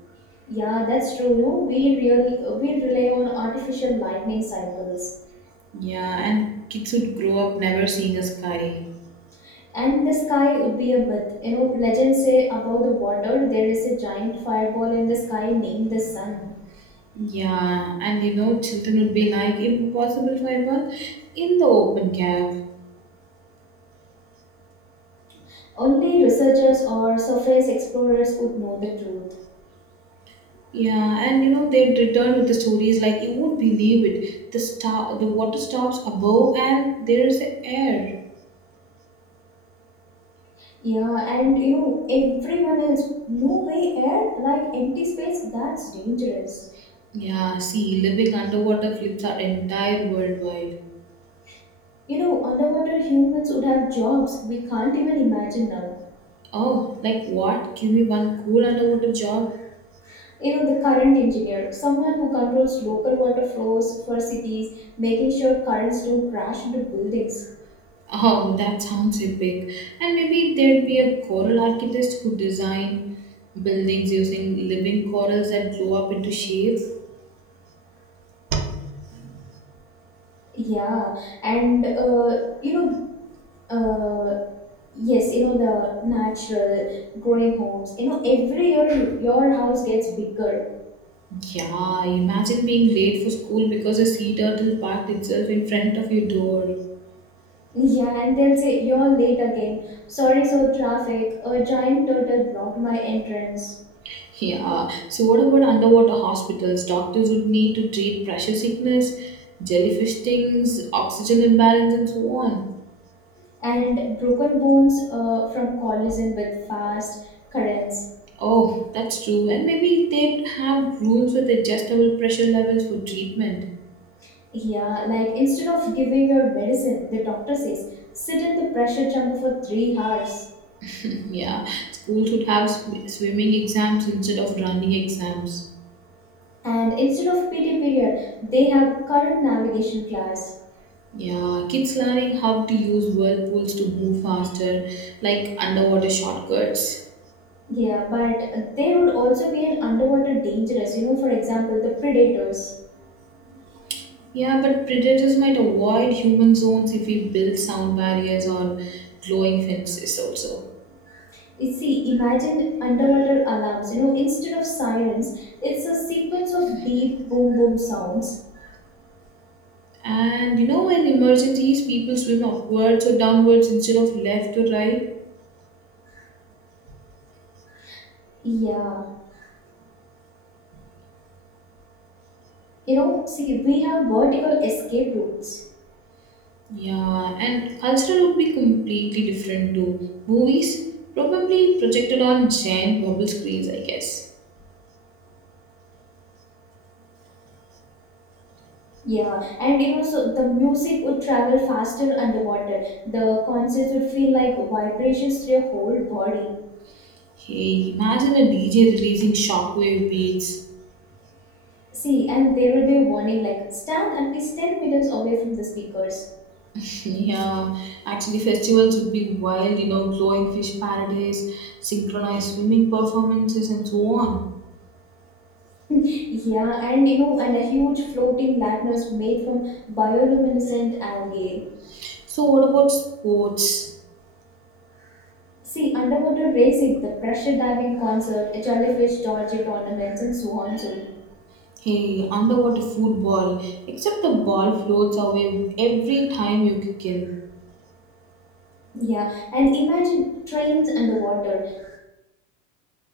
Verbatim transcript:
Yeah, that's true. No, we really uh, we rely on artificial lightning cycles, Yeah, and kids would grow up never seeing a sky. and the sky would be a myth. You know, legends say about the water there is a giant fireball in the sky named the sun. Yeah, and you know, children would be like, impossible fiber in the open cave. Only researchers or surface explorers would know the truth. Yeah, and you know, they'd return with the stories like you won't believe it. The star, the water stops above, and there's air. Yeah, and you know, everyone else, no way air, like empty space, that's dangerous. Yeah, see, living underwater flips our entire worldwide. You know, underwater humans would have jobs we can't even imagine now. Oh, like what? Give me one cool underwater job. You know, the current engineer, someone who controls local water flows for cities, making sure currents don't crash into buildings. Oh, that sounds epic. And maybe there'd be a coral architect who design buildings using living corals that glow up into shape. Yeah, and uh, you know, uh, yes, you know, the natural growing homes. You know, every year your house gets bigger. Yeah, imagine being late for school because a sea turtle parked itself in front of your door. Yeah, and they'll say, you're late again. Sorry, so traffic. A giant turtle blocked my entrance. Yeah, so what about underwater hospitals? Doctors would need to treat pressure sickness, jellyfish stings, oxygen imbalance, and so on. And broken bones uh, from collision with fast currents. Oh, that's true. And maybe they'd have rooms with adjustable pressure levels for treatment. Yeah, like instead of giving your medicine, the doctor says, sit in the pressure chamber for three hours. Yeah, schools should have sw- swimming exams instead of running exams. And instead of P T period, they have current navigation class. Yeah, kids learning how to use whirlpools to move faster, like underwater shortcuts. Yeah, but there would also be an underwater dangerous, you know, for example, the predators. Yeah, but predators might avoid human zones if we build sound barriers or glowing fences also. You see, imagine underwater alarms, you know, instead of sirens, it's a sequence of deep boom boom sounds. And you know, in emergencies, people swim upwards or downwards instead of left or right. Yeah, you know, see, we have vertical escape routes. Yeah, and cultural would be completely different too. Movies probably projected on giant bubble screens, I guess. Yeah, and you know, so the music would travel faster underwater. The concerts would feel like vibrations through your whole body. Hey, imagine a D J releasing shockwave beats. See, and there will be a warning like stand at least ten meters away from the speakers. Yeah, actually, festivals would be wild, you know, glowing fish paradise, synchronized swimming performances, and so on. Yeah, and you know, and a huge floating lanterns made from bioluminescent algae. So, what about sports? See, underwater racing, the pressure diving concert, a jellyfish dodging tournaments, and so on. So, Hey, underwater football, except the ball floats away every time you kick in. yeah, and imagine trains underwater.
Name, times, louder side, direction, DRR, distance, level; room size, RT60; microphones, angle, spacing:
voice 1, 0.5-5.0 9.4-16.5 25.5-29.2 40.6-46.7 51.5-51.6 52.1-55.9 60.0-64.6 65.0-67.4 80.6-83.0 83.7-84.4 84.9-90.6 97.7-103.7 113.6-117.1 117.5-117.9 124.5-127.8 128.3-130.4 136.6-140.5 147.7-152.7 161.1-168.7 177.7-178.0 178.4-179.0 182.9-185.6 199.0-206.5 212.0-213.6 213.9-216.2 225.9-231.6 235.7-241.1 248.9-252.0, left 1 dB, 10° left, -5 dB, 0.5 m, -21 dB
voice 2, 5.7-8.8 17.1-22.5 30.7-38.1 47.1-50.7 56.5-59.5 68.1-73.0 73.5-76.8 78.5-78.7 79.1-79.3 91.3-96.7 104.0-112.6 118.4-123.6 130.8-135.6 141.1-147.0 153.9-154.1 154.3-160.6 170.0-175.0 186.7-190.0 190.3-190.8 191.2-194.2 207.4-210.6 216.7-224.4 231.9-233.9 241.8-247.3, right 4 dB, 75° right, 2 dB, 0.7 m, -21 dB
3.1 x 2.1 x 2.4 m, 0.91 s
supercardioid pair, 155°, 33 cm